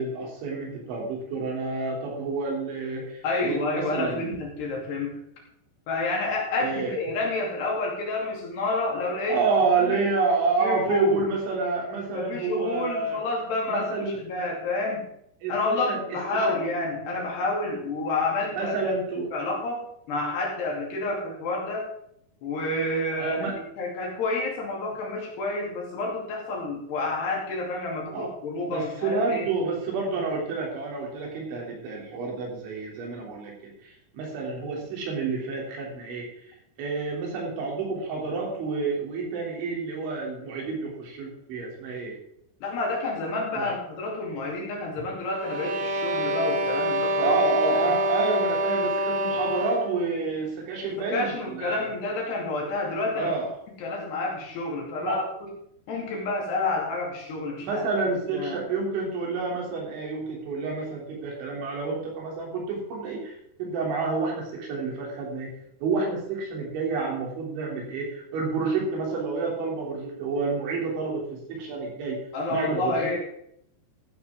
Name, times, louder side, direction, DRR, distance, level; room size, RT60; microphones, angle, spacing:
voice 1, 0.0-4.4 6.6-7.0 9.3-13.2 13.7-14.2 15.4-16.0 16.3-16.6 18.6-19.3 23.2-23.6 28.1-28.3 28.7-33.7 34.1-36.3 36.8-42.2 43.6-43.8 47.2-51.9 53.2-53.5 55.0-55.2 57.6-63.3 63.6-65.5 65.8-72.2 72.5-73.2, right 4 dB, 80° right, -1 dB, 5.6 m, -29 dB
voice 2, 3.2-5.2 5.9-9.4 9.8-10.0 10.6-11.2 12.1-15.1 15.5-18.8 19.3-21.9 22.4-29.5 42.6-47.4 47.6-47.9 50.8-53.3 53.8-55.2 55.9-57.9 58.3-58.6 72.3-73.2, left 2 dB, 65° left, -1 dB, 4.6 m, -29 dB
sound 1, 45.3-50.0, right 1 dB, 60° right, 2.5 m, -26 dB
15.5 x 9.8 x 3.7 m, 0.72 s
omnidirectional pair, 5.3 m